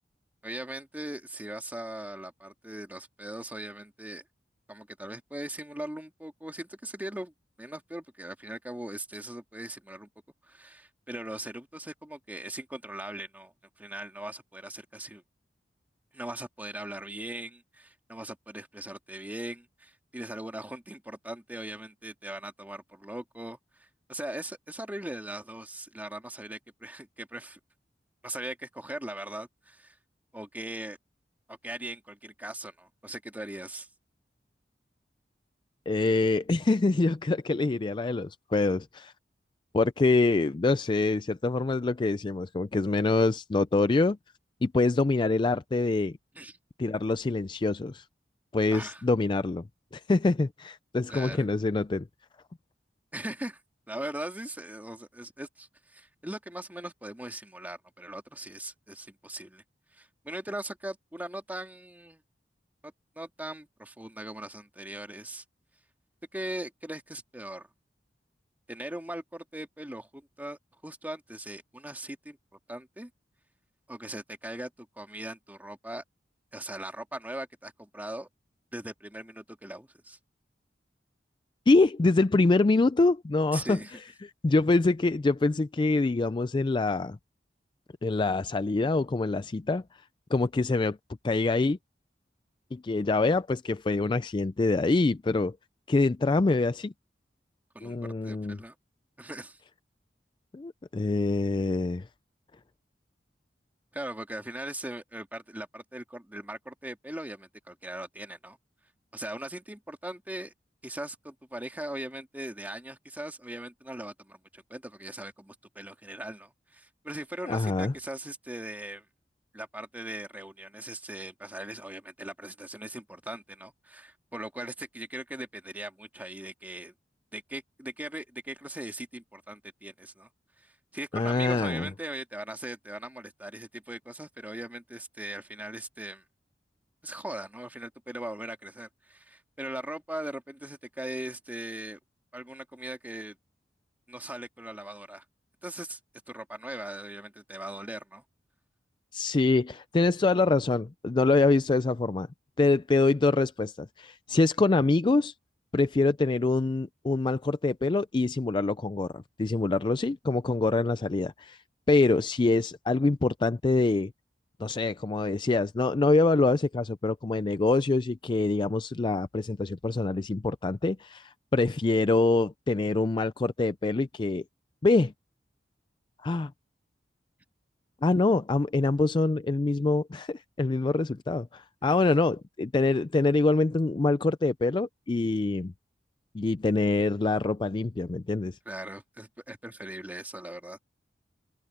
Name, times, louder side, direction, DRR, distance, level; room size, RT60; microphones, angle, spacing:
voice 1, 0.4-4.2 4.7-7.3 7.6-10.1 10.4-15.2 16.1-27.6 28.2-30.0 30.3-31.0 31.5-33.9 46.3-46.6 48.7-49.0 51.1-51.5 53.1-53.6 53.9-59.6 59.9-62.2 62.8-65.4 66.3-67.7 68.7-72.4 72.7-73.1 73.9-76.0 76.5-78.3 78.7-80.2 83.5-84.0 97.7-98.8 99.2-99.6 103.9-108.6 109.1-110.5 110.8-119.1 119.5-126.9 127.3-130.3 130.6-136.2 137.0-142.0 142.3-143.4 144.1-145.2 145.6-146.0 146.3-148.2 181.8-182.0 188.7-190.8, right 1 dB, 10° right, 2.4 m, -40 dB
voice 2, 35.9-39.1 39.7-44.2 44.6-46.2 46.8-48.0 48.5-49.6 49.9-52.1 81.7-83.8 84.4-87.2 88.0-89.8 90.3-91.0 91.2-91.8 92.7-95.6 95.9-96.9 97.8-98.6 100.5-102.0 117.4-117.9 131.1-131.9 149.1-152.3 152.6-155.3 155.7-161.6 161.9-164.1 164.6-174.4 174.8-175.1 176.2-176.5 178.0-185.7 186.3-188.6, left 3 dB, 25° left, 0.4 m, -25 dB
open air
head